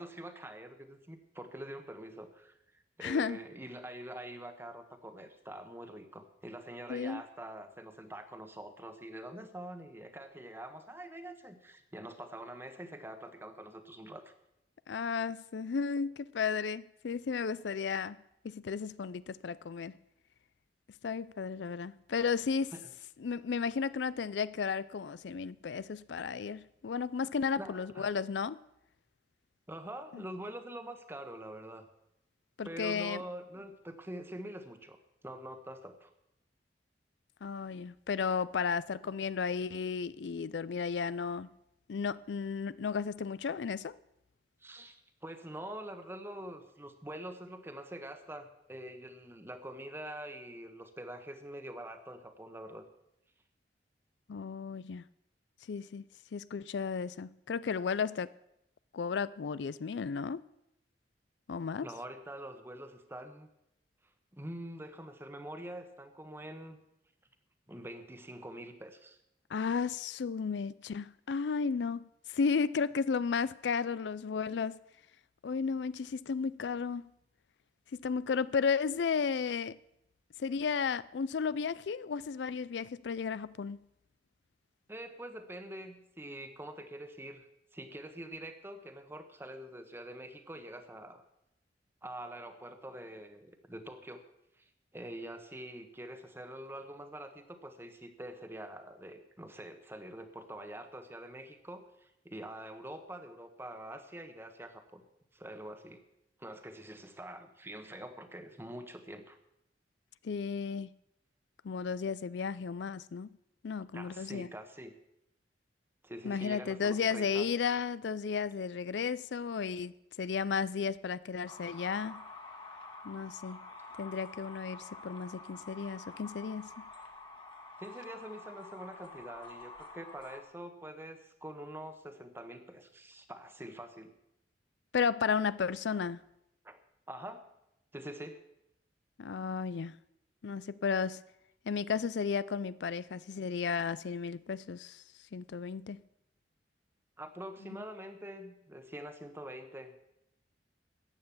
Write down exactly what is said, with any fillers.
se iba a caer, que no sé ni por qué les dieron permiso. Eh, y la- ahí, ahí iba cada rato a comer, estaba muy rico. Y la señora ya Sí. hasta se nos sentaba con nosotros y ¿de dónde son? Y cada que llegábamos, ¡ay, vénganse! Ya nos pasaba una mesa y se quedaba platicando con nosotros un rato. Ah, sí, qué padre. Sí, sí me gustaría visitar esas fonditas para comer. Está muy padre, la verdad. Pero sí, s- me, me imagino que uno tendría que ahorrar como cien mil pesos para ir. Bueno, más que nada por los vuelos, ¿no? Ajá, los vuelos es lo más caro, la verdad. Pero Porque, no, no, cien mil es mucho. No, no, no es tanto. oh, ya. Pero para estar comiendo ahí y dormir allá, ¿no, no, no, no gastaste mucho en eso? Pues no, la verdad los, los vuelos es lo que más se gasta. Eh, y el- la comida y el hospedaje es medio barato en Japón, la verdad. Oh, ya. Sí, sí, sí he escuchado eso. Creo que el vuelo hasta cobra como diez mil, ¿no? ¿O No, más? ahorita los vuelos están, mm, déjame hacer memoria, están como en veinticinco mil pesos. Ah, su mecha. Ay, no. Sí, creo que es lo más caro los vuelos. Uy, no manches, sí está muy caro. Sí está muy caro, pero es de... ¿Sería un solo viaje o haces varios viajes para llegar a Japón? Eh, pues depende si cómo te quieres ir. Si quieres ir directo, que mejor, pues sales desde Ciudad de México y llegas a, al aeropuerto de, de Tokio. Eh, y así quieres hacerlo algo más baratito, pues ahí sí te sería de, no sé, salir de Puerto Vallarta a Ciudad de México y a Europa, de Europa a Asia y de Asia a Japón. O sea, algo así. No, es que sí, sí, sí está bien feo porque es mucho tiempo. Sí, como dos días de viaje o más, ¿no? No, como dos Casi, días. casi. Sí, sí, sí, llegan Imagínate, hasta dos los días de treinta. ida, dos días de regreso y sería más días para quedarse allá. No sé, tendría que uno irse por más de quince días o quince días, sí. quince días a mí se me hace buena cantidad y yo creo que para eso puedes con unos sesenta mil pesos. Fácil, fácil. Pero para una persona. Ajá. Sí, sí, sí. Oh, ya. No sé, pero s- en mi caso sería con mi pareja, sí sería cien mil pesos, ciento veinte. Aproximadamente de cien a ciento veinte.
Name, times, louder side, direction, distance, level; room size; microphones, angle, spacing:
voice 1, 0.0-2.6 3.0-14.3 22.7-22.9 27.6-28.0 29.7-31.8 32.6-35.0 35.2-36.1 44.6-52.8 61.8-63.5 64.3-66.8 67.7-69.2 84.9-87.5 87.7-91.2 92.0-94.2 94.6-105.0 105.3-106.0 106.4-109.4 113.9-114.9 116.0-117.5 127.8-134.1 136.6-136.8 137.1-137.4 137.9-138.4 147.2-149.9, right 1 dB, 15° right, 1.2 m, -45 dB
voice 2, 3.0-3.4 6.9-7.2 14.9-18.2 18.4-19.9 21.0-22.7 23.2-28.6 30.1-30.2 32.6-33.2 37.4-41.5 41.9-44.0 54.3-55.0 55.7-56.0 56.3-58.3 58.9-60.4 61.5-61.9 69.5-74.8 75.4-77.0 77.9-79.8 80.4-83.8 110.2-110.9 111.6-113.3 113.6-114.5 116.2-119.9 120.2-122.2 123.0-123.6 124.0-126.9 134.9-136.2 139.2-140.0 140.4-141.2 141.7-145.0 145.3-146.0 147.7-147.8, left 6 dB, 75° left, 0.4 m, -34 dB
sound 1, 121.5-130.4, left 2 dB, 30° left, 1.7 m, -49 dB
14.5 x 8.9 x 7.0 m
head